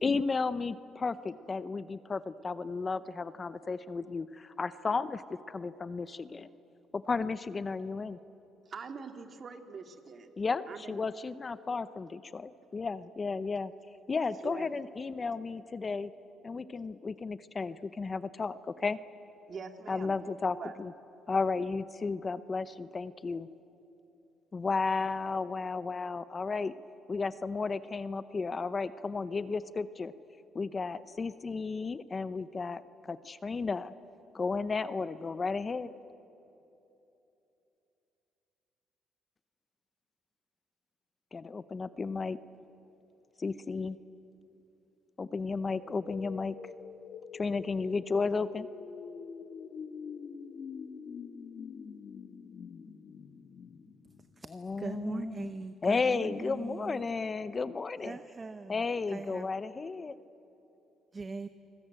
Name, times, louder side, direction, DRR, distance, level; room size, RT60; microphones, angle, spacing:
voice 1, 0.0-6.5 6.9-8.2 10.4-13.7 14.1-16.1 16.4-19.0 19.9-20.9 21.3-23.5 24.5-26.7 27.1-30.1 30.5-33.9 34.3-35.9 41.3-42.4 43.4-44.0 45.2-46.6 47.3-48.7 54.5-55.5 55.8-58.2 58.7-60.2, left 4 dB, 30° left, 14 dB, 0.7 m, -33 dB
voice 2, 8.7-10.3 10.7-11.0 14.4-14.7 19.5-20.8, right 5 dB, 45° right, 6 dB, 2.2 m, -44 dB
sound 1, 45.7-54.7, left 6 dB, 50° left, 1.3 m, -45 dB
voice 3, 54.8-57.0 58.0-58.8 59.1-59.5 61.1-61.5, right 3 dB, 30° right, 10 dB, 0.9 m, -40 dB
27.5 x 20.0 x 9.0 m, 3.0 s
cardioid pair, 100°, 0 cm